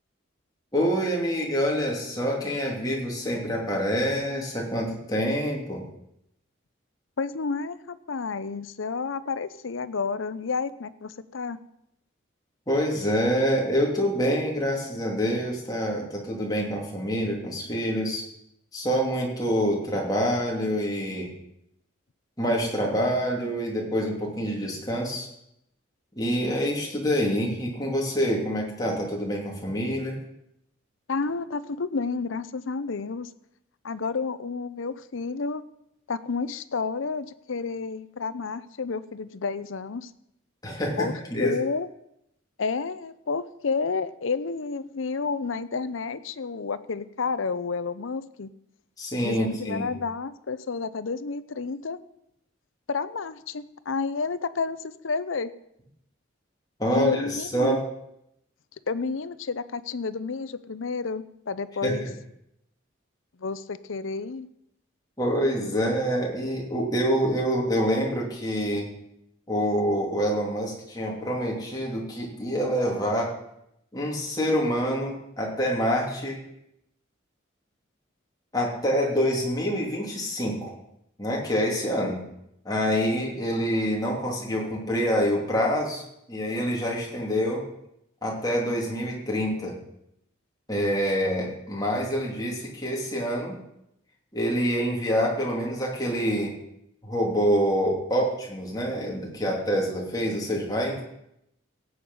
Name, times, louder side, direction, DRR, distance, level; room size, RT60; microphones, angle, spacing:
voice 1, 0.7-5.8 12.7-18.2 18.7-21.3 22.4-25.3 26.2-30.1 40.6-41.5 49.0-49.9 56.8-57.8 61.8-62.0 65.2-68.9 69.5-73.3 73.9-76.4 78.5-80.7 81.2-82.2 82.6-86.0 86.3-87.6 88.2-89.7 90.7-93.6 94.3-96.5 97.0-101.0, equal, 20° left, -2 dB, 2.8 m, -26 dB
voice 2, 7.2-11.6 31.1-33.3 33.8-35.6 36.1-40.1 41.0-41.1 41.4-41.9 42.6-48.5 49.2-52.0 52.9-55.5 56.9-57.8 58.9-62.1 63.4-64.5, left 4 dB, 80° left, 14 dB, 0.7 m, -30 dB
16.5 x 8.7 x 5.5 m, 0.79 s
head